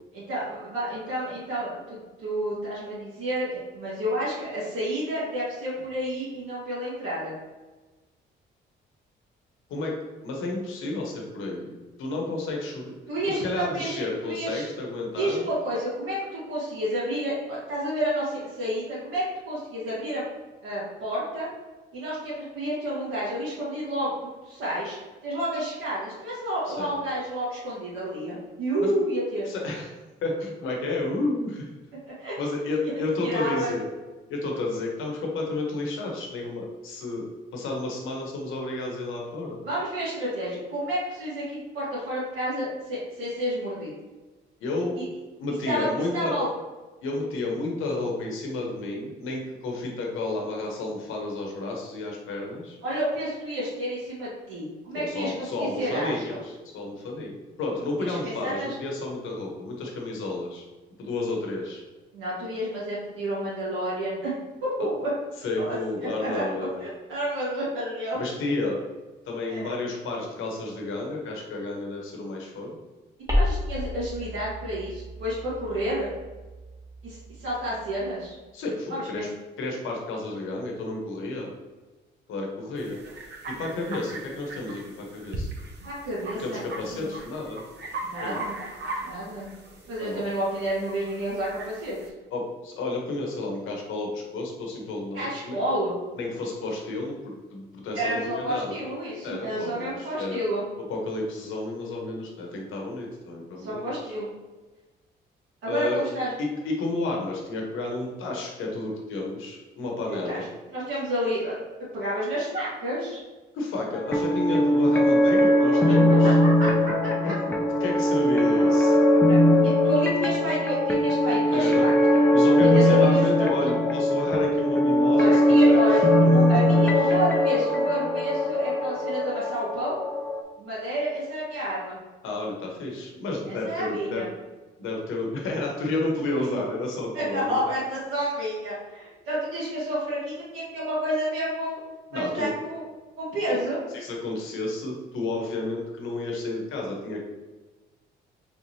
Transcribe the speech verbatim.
Então, va então então tu tu estás-me a dizer eh, mas eu acho que a saída deve ser por aí e não pela entrada. Como é que mas é impossível ser por aí. Tu não consegues subir Tu tu se ias calhar a talvez descer tu ias consegues-te diz-me aguentar. uma coisa, como é que tu conseguias abrir a estás a ver a nossa saída, como é que tu conseguias abrir a a porta e nós temos o cliente ter um gajo ali escondido logo, porque tu sais, tens logo as escadas, se tivesse lá lá um Sim. gajo logo escondido ali, Mas uh, ia ter. perce como é que é? Uh. Mas eu eu estou-te a Tirava dizer eu estou-te a dizer que estamos completamente lixados, nenhuma se passado uma semana somos obrigados a ir lá fora. Vamos ver a estratégia, como é que tu sais aqui de porta fora de casa sem sem seres mordido? Eu E e se metia estava se muita estava eu metia muita roupa em cima de mim, nem que com fita cola amarrasse almofadas aos braços e às pernas. Olha o peso que tu ias ter em cima de ti, como é que tu ias Só só conseguir ser ágil? almofadinhas, só almofadinha. Pronto, não punha Ias pensar almofadas, nas metia só muita roupa, muitas camisolas, duas ou três. Não, tu ias fazer pedir ao Mandalorian Sim, com a armadura. A armadura dele. Vestia também É. vários pares de calças de ganga, que acho que a ganga deve ser o mais forte. E tu achas que tinhas agilidade para isto, depois para correr e e saltar cenas? Sim, Vamos três ver. três pares de calças de ganga, então não corria? Claro que corria. E para a cabeça, o que é que nós temos aqui para a cabeça? Para a Não temos cabeça? capacetes? Nada. Nada, nada. Mas eu também no Walking Dead não vejo ninguém usar capacete. Oh, olha, eu punha, sei lá, um cascola ao pescoço, para o cinto de nariz, Cascolo? nem que fosse para o estilo, porque proteção Era não só tinha para o nada. estilo isso, Era, era só mesmo para o era estilo. o apocalipse zombie, mas ao menos né, tem que estar bonito também, pelo Só amor para o de Deus. estilo. Agora como Ah, estás e e como armas, tinha que pegar num tacho, que é tudo o que temos, uma panela. Nós temos ali, ah, pegavas nas facas. Que faca? A faquinha de barrar manteiga que nós temos? De que é que servia isso? Tu ali tinhas feito tinhas feito duas facas. Mas ao menos Tinhas era à ali frente, olha, posso barrar aqui uma mimosa Mas se tinha, quiseres. olha, a minha, o meu arremesso, o meu arremesso é aquela cena de amassar o pão, de madeira, essa era a minha arma. Ah, olha, está fixe. Mas Essa deve é a ter minha. deve deve ter era a tua, eu não podia usar, era só a tua. Não, essa é só minha. Então tu dizes que eu sou fraquinha, tinha que ter uma coisa mesmo para Não, estar tu com com peso. se isso acontecesse, tu obviamente que não ias sair de casa, tinha que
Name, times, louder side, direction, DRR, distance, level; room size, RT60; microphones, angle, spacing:
voice 1, 0.1-7.3 13.1-14.7 15.1-20.2 20.6-21.5 21.9-24.1 24.4-25.0 25.2-29.4 32.2-32.3 33.2-33.7 39.6-43.9 45.0-45.1 45.6-46.5 52.8-56.4 58.0-58.7 62.1-64.3 64.8-65.1 65.6-65.8 66.2-66.4 66.8-68.2 69.5-69.7 73.3-76.1 77.0-78.3 78.9-79.2 85.8-87.1 88.1-88.5 89.0-89.5 89.9-92.0 95.1-96.0 97.9-100.6 103.5-104.3 105.6-106.3 110.2-111.5 111.9-113.2 115.9-116.0 116.6-116.7 119.3-121.9 122.6-123.5 125.2-130.0 130.6-132.0 133.4-134.3 137.1-141.8 142.1-142.8 143.2-143.8, right 1 dB, 80° right, -9 dB, 1.5 m, -30 dB
voice 2, 10.2-12.9 13.3-15.5 26.7-26.9 28.8-28.9 29.5-29.9 30.2-31.7 32.4-33.9 34.3-37.3 37.5-39.6 44.6-44.9 45.4-46.3 47.0-52.8 54.9-60.6 61.0-61.8 65.4-66.9 68.2-68.8 69.3-72.7 78.5-79.3 79.6-81.5 82.3-83.0 83.5-85.5 86.4-87.6 88.2-88.4 90.0-90.2 92.3-95.6 96.2-98.8 99.2-100.4 100.9-104.0 105.7-106.0 106.4-110.4 113.5-116.3 117.2-117.3 117.8-119.0 121.5-121.8 122.3-125.9 126.2-127.1 132.2-134.3 134.8-137.6 142.1-142.5 143.9-147.2, left 2 dB, 85° left, 0 dB, 0.8 m, -31 dB
sound 1, 73.3-78.1, left 1 dB, 20° right, 1.0 m, -32 dB
sound 2, 82.8-92.1, right 2 dB, 60° right, 0.7 m, -39 dB
sound 3, 114.0-130.4, left 1 dB, 10° left, 0.5 m, -20 dB
3.4 x 3.1 x 2.7 m, 1.2 s
cardioid pair, 90°, 20 cm